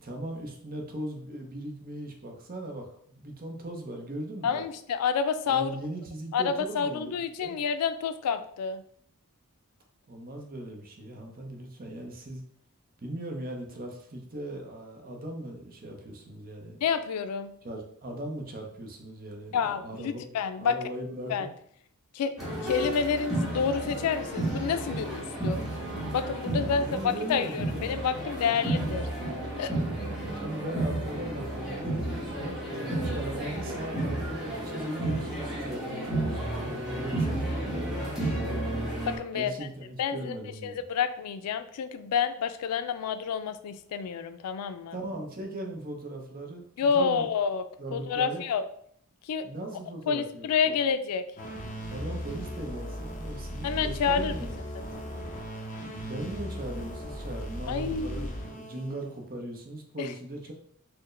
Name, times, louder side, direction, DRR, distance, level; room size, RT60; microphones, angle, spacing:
voice 1, 0.0-4.6 5.5-7.6 10.1-12.4 13.0-16.8 17.6-20.2 20.6-21.5 26.5-27.6 30.3-38.3 39.3-40.8 44.9-47.3 47.8-48.4 49.4-50.8 51.9-54.6 56.0-60.5, right 1 dB, 40° right, 2 dB, 0.7 m, -39 dB
voice 2, 4.4-5.7 6.3-8.8 16.8-17.5 19.5-20.8 21.3-21.5 22.1-25.6 26.1-29.1 29.6-29.7 39.0-39.5 40.0-40.4 40.6-44.9 46.8-47.7 47.9-48.6 49.3-49.5 50.1-51.3 53.6-54.3 54.8-54.9 57.7-58.3 60.0-60.1, left 6 dB, 85° left, 11 dB, 0.3 m, -29 dB
sound 1, 22.4-39.2, right 1 dB, ahead, 1.1 m, -32 dB
sound 2, 51.4-59.1, equal, 35° left, 0.7 m, -37 dB
4.3 x 2.1 x 3.1 m, 0.65 s
head